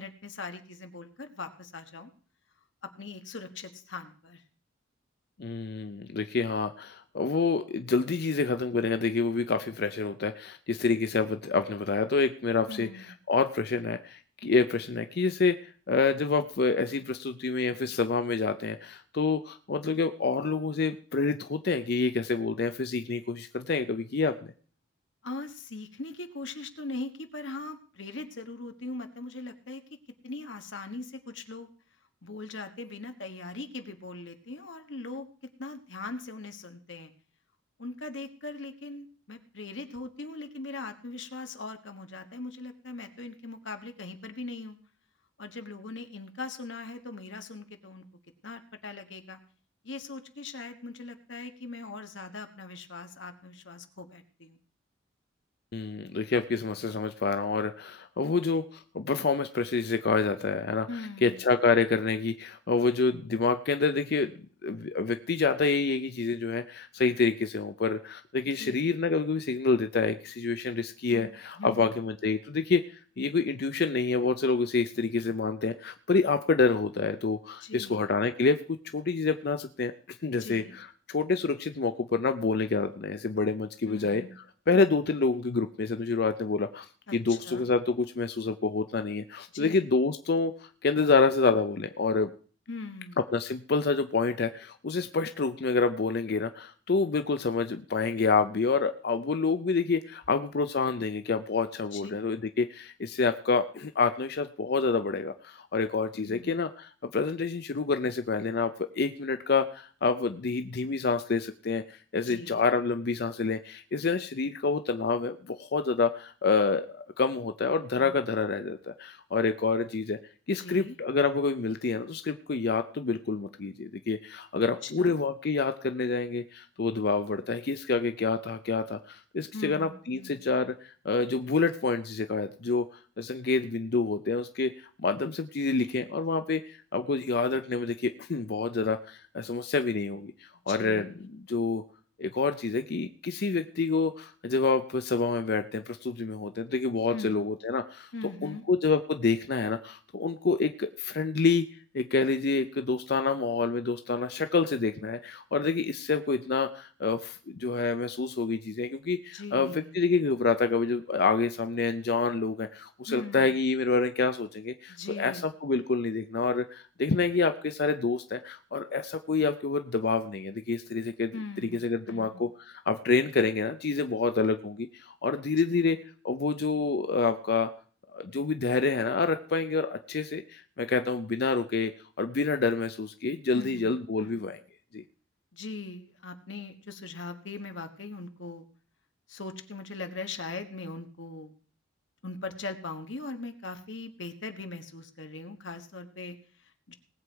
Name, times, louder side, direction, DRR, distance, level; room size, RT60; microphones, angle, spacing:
voice 1, 0.0-2.1 2.8-4.4 12.7-13.2 25.2-29.8 30.2-31.7 32.2-35.3 35.6-37.1 37.8-44.8 45.4-48.0 48.4-49.4 49.8-54.6 60.9-61.5 68.6-68.7 71.1-72.0 77.6-78.1 80.4-80.8 83.8-84.3 87.1-87.7 89.5-89.9 92.7-93.2 101.9-102.1 106.2-106.6 112.1-112.7 117.9-118.2 120.6-121.0 124.8-125.1 129.5-130.3 140.7-141.2 147.1-147.4 148.1-148.6 159.3-160.0 163.1-163.5 164.9-165.5 171.3-172.5 175.7-176.0 183.5-184.5 185.5-188.7 189.3-191.5 192.2-196.9, left 3 dB, 85° left, 7 dB, 1.4 m, -40 dB
voice 2, 5.4-12.9 13.3-24.3 55.7-60.9 61.2-64.3 64.6-79.9 80.2-84.2 84.7-86.9 87.1-90.5 90.8-92.3 93.3-120.2 120.5-132.8 133.2-140.3 140.7-141.1 141.5-141.8 142.2-148.1 148.4-151.6 151.9-171.3 171.8-172.5 172.9-176.0 176.2-177.7 178.1-181.9 182.2-184.5 184.9-185.0, left 4 dB, 55° left, 9 dB, 0.6 m, -27 dB
19.0 x 7.9 x 4.6 m, 0.42 s
head